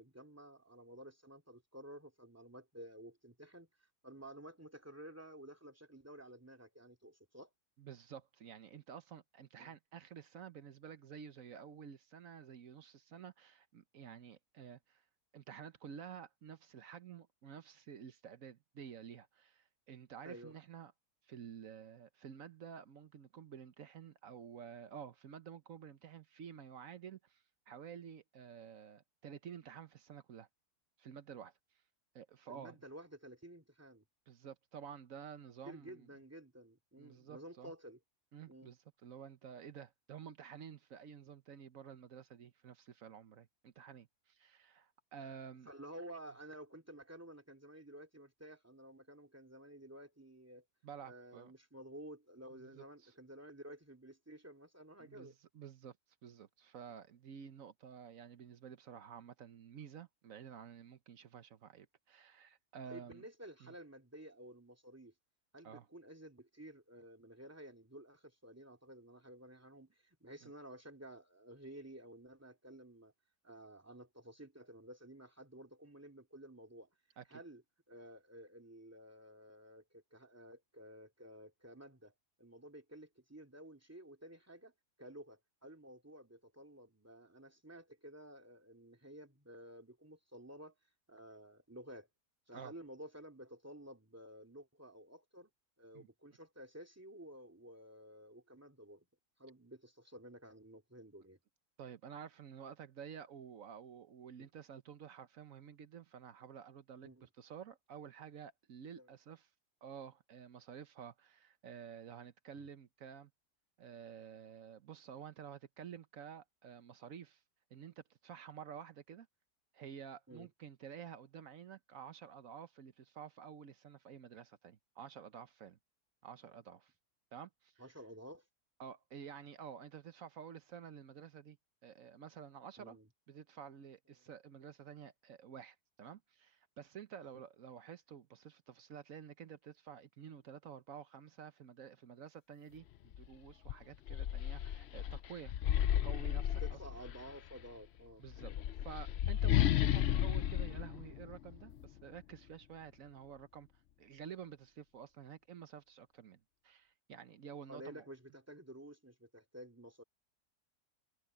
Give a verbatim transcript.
بتجمّع على مدار السنة أنت بتقرر، فالمعلومات ب وبتمتحن، فالمعلومات متكررة وداخلة بشكل دوري على دماغك يعني تقصد صح؟ بالظبط، يعني انت اصلا امتحان إمم. اخر السنه بالنسبه لك زيه زي اول السنه زي نص السنه. م- يعني آه، امتحانات كلها نفس الحجم ونفس الاستعداديه ليها. انت عارف ان أيوه. احنا في ال- في الماده ممكن نكون بنمتحن او اه في الماده ممكن نكون بنمتحن فيما يعادل حوالي آه ثلاثين امتحان في السنه كلها في الماده الواحده. آه، في فاه المادة الواحدة ثلاثين امتحان! بالظبط طبعا ده كتير نظام. جدًا، جدًا. إمم. نظام بالظبط اه. قاتل. مم، إمم. بالظبط اللي هو انت ايه ده ده هم امتحانين في اي نظام تاني بره المدرسة دي في نفس الفئة العمرية امتحانين. أم... فاللي هو انا لو كنت مكانهم انا كان زماني دلوقتي مرتاح، انا لو مكانهم كان زماني دلوقتي بلعب آه، آه، مش مضغوط، لو زي زمان بالظبط. كان زماني دلوقتي في البلاي ستيشن مثلا وهكذا. بز... بالظبط بالظبط فدي نقطة يعني بالنسبة لي بصراحة عامة ميزة بعيدا عن اللي ممكن يشوفها يشوفها عيب. طيب أم... بالنسبة م، للحالة المادية او المصاريف، هل اه بتكون ازيد بكتير آه، من غيرها؟ يعني دول اخر سؤالين اعتقد ان انا حابب اريح عنهم، بحيث م، ان انا لو اشجع غيري او ان انا اتكلم آه، عن التفاصيل بتاعت المدرسة دي مع حد برضه اكون ملم بكل الموضوع. اكيد. هل آه، آه، ال- آه، ك- ك- آه، ك- ك- كمادة الموضوع بيتكلف كتير؟ ده أول شيء. وتاني حاجة كلغة، هل الموضوع بيتطلب آه، أنا سمعت كده آه، إن هي ب- بيكون متطلبة آه، لغات، فهل اه الموضوع فعلا بيتطلب آه، لغة أو أكتر آه، م. وبتكون شرط أساسي و... و... وكمادة برضه؟ حابب تستفسر منك عن النقطتين دول يعني. طيب انا عارف ان وقتك ضيق و... و... واللي انت سألتهم دول حرفيا مهمين جدا، فانا هحاول ارد عليك مم. باختصار. اول حاجة تمام. للاسف اه آه، مصاريفها آه، لو هنتكلم ك آه، بص هو انت لو هتتكلم كمصاريف ان انت بتدفعها مرة واحدة كده، هي مم. ممكن تلاقيها قدام عينك عشر اضعاف اللي بتدفعه في اول السنة في اي مدرسة تانية. عشر اضعاف فعلا. عشر اضعاف. تمام. عشر أضعاف؟ اه يعني اه انت بتدفع في اول السنة للمدرسة دي آه، آه، مثلا عشرة، مم. بتدفع للمدرسة تانية آه، واحد. تمام. بس انت لو مم. لو لاحظت وبصيت في التفاصيل هتلاقي انك انت بتدفع اتنين وتلاتة واربعة وخمسة في المدرسة في المدرسة التانية دي دروس وحاجات كده تانية آه، تقوية تقوي نفسك اصلا. بتدفع أضعاف أضعاف أه بالظبط. أضعاف. فانت ممكن تشوفها في الاول كده يا لهوي ايه الرقم ده، بس ركز فيها شوية هتلاقي ان هو الرقم غالبا بتصرفه اصلا هناك اما صرفتش اكتر منه. يعني دي اول اه، نقطة. لأنك مش بتحتاج دروس، مش بتحتاج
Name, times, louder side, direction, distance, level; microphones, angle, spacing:
voice 1, 0.0-7.5 9.6-9.7 20.2-20.6 32.5-34.0 35.6-38.0 38.5-38.7 45.7-50.6 51.0-55.3 62.8-65.1 65.5-73.1 73.4-76.9 77.3-77.6 77.9-84.7 85.0-90.8 91.1-92.1 92.5-95.5 95.8-99.1 99.4-101.4 104.4-104.5 107.0-107.3 109.0-109.1 120.3-120.5 127.8-128.4 132.8-133.1 146.6-148.2 157.6-160.0, right 1 dB, 10° right, 2.7 m, -53 dB
voice 2, 7.8-15.0 15.3-20.9 21.3-30.5 31.0-31.5 32.1-32.8 34.3-36.1 37.0-37.7 38.3-45.7 50.8-51.5 52.6-53.1 55.0-56.0 56.2-63.3 63.6-63.7 65.6-65.9 70.4-70.5 77.2-77.4 92.5-92.7 95.9-96.1 101.8-109.5 109.8-113.3 113.8-117.4 117.7-119.3 119.7-125.8 126.2-126.9 127.3-127.7 128.8-131.6 131.8-133.0 133.3-146.8 148.2-148.5 148.8-153.7 154.0-158.0, right 8 dB, 60° right, 1.3 m, -51 dB
sound 1, 143.1-143.3 143.7-147.3 148.2-151.9, left 11 dB, 70° left, 0.6 m, -33 dB
omnidirectional pair, 1.6 m